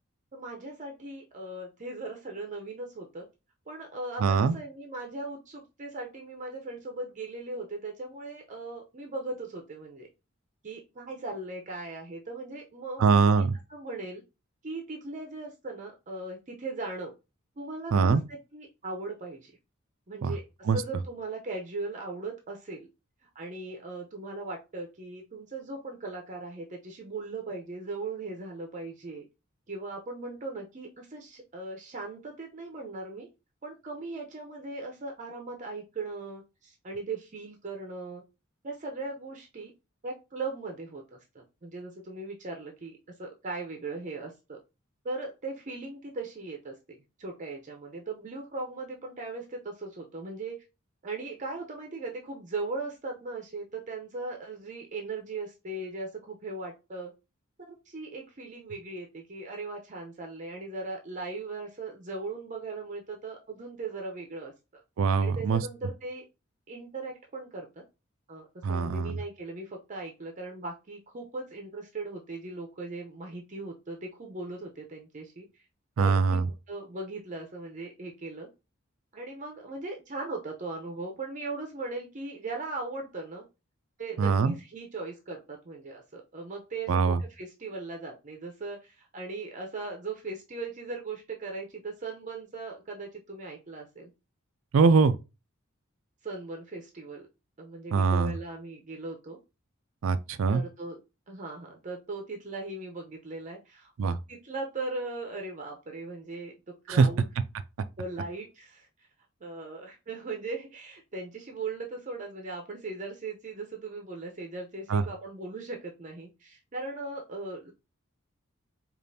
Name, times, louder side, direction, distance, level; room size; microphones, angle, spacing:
voice 1, 0.3-3.3 3.7-10.1 10.6-13.4 13.7-14.2 14.6-17.1 17.6-19.5 20.1-22.9 23.2-29.2 29.7-33.3 33.6-38.2 38.6-39.7 40.0-44.6 45.0-50.6 51.0-57.1 57.6-64.8 65.2-66.2 66.7-67.8 68.3-75.5 76.0-76.4 76.7-78.5 79.1-83.4 84.0-94.1 96.2-97.3 97.6-99.4 100.5-101.0 101.3-106.5 106.9-107.3 108.0-108.9 109.4-117.7, right 3 dB, 35° right, 0.7 m, -38 dB
voice 2, 4.2-4.5 13.0-13.6 17.9-18.2 20.2-20.3 20.7-20.8 65.0-65.6 68.6-69.2 76.0-76.5 84.2-84.6 86.9-87.2 94.7-95.2 97.9-98.3 100.0-100.6 104.0-104.2 106.9-107.1 114.9-115.0, right 5 dB, 70° right, 0.4 m, -22 dB
5.0 x 2.5 x 2.7 m
head